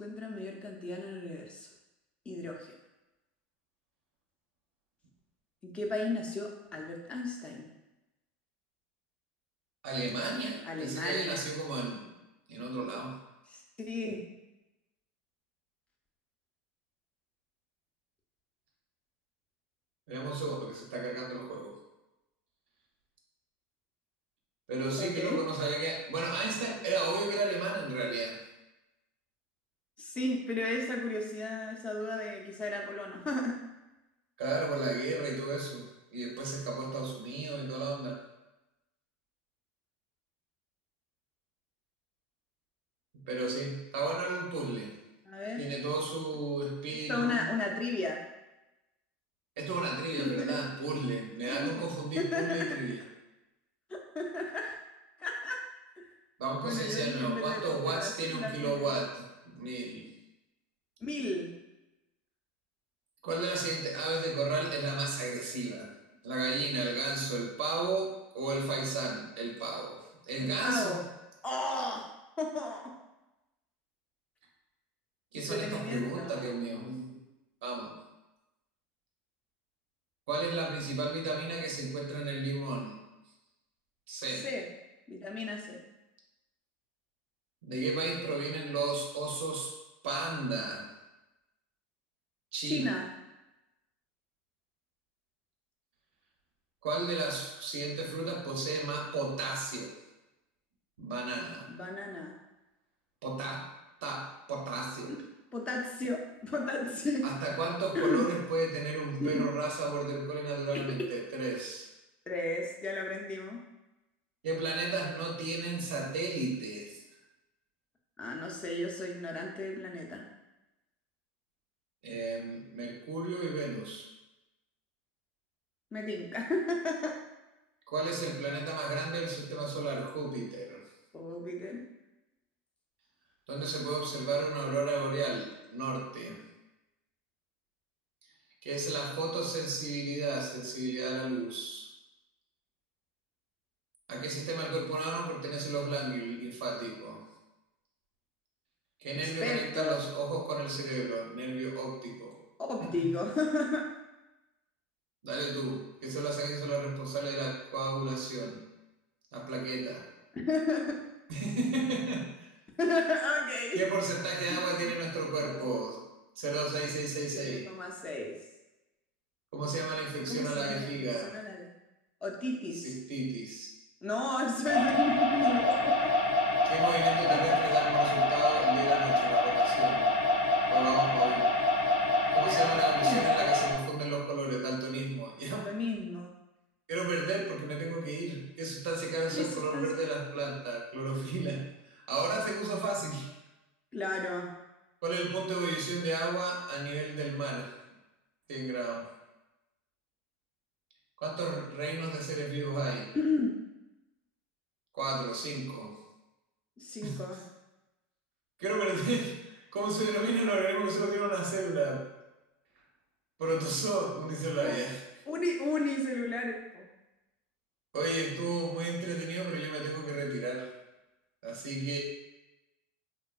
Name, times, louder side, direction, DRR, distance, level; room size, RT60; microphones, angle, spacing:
voice 1, 0.0-1.7 2.3-2.8 5.6-7.7 10.6-11.5 13.5-14.2 25.0-25.4 30.0-33.7 45.3-45.6 47.1-48.2 50.2-50.6 51.5-51.9 52.2-52.8 53.9-54.8 55.2-55.6 56.0-56.1 56.6-59.0 61.0-61.6 70.4-71.0 71.4-72.1 72.4-72.9 75.5-76.3 84.4-84.7 85.1-85.8 92.7-93.1 101.7-102.4 105.1-105.2 105.5-107.4 107.9-108.3 109.2-109.5 110.7-110.9 112.3-113.6 118.2-120.3 125.9-127.2 131.1-131.8 149.1-150.0 152.6-153.9 160.3-161.1 162.8-163.8 164.5-164.9 165.4-165.8 167.3-168.4 170.3-171.7 172.2-173.0 174.0-176.1 177.3-177.6 182.3-183.5 185.6-186.3 189.3-190.0 193.9-194.5 203.1-203.6 206.8-207.4 214.6-214.8 215.3-216.9, left 2 dB, 20° left, 1 dB, 0.4 m, -34 dB
voice 2, 9.8-12.1 12.5-13.2 20.1-21.7 24.7-28.4 34.4-35.8 36.1-38.2 43.2-44.9 45.6-47.5 49.6-53.0 56.4-60.1 63.2-65.9 66.2-68.1 68.3-70.0 70.3-71.0 75.3-77.1 77.6-77.9 80.3-83.0 84.1-84.5 87.6-89.7 90.0-90.8 92.5-93.0 96.8-99.9 101.0-101.7 103.2-103.7 104.0-105.1 107.2-111.9 114.4-117.0 122.0-124.1 127.9-130.8 133.5-136.4 138.6-141.9 144.1-147.2 149.0-152.3 152.8-153.1 155.2-158.6 159.3-160.0 161.3-162.5 163.7-166.0 166.4-167.6 169.5-171.3 172.7-173.7 176.6-180.0 180.7-181.5 182.3-185.7 186.9-193.3 195.0-197.7 198.5-199.0 201.2-203.1 204.9-206.0 207.0-207.2 208.6-212.0 213.4-215.0 217.9-220.7 221.4-222.0, right 3 dB, 90° right, 1 dB, 0.6 m, -33 dB
sound 1, 174.7-183.7, left 2 dB, 85° left, 0.5 m, -26 dB
2.8 x 2.2 x 2.3 m, 0.99 s
supercardioid pair, 120°, 6 cm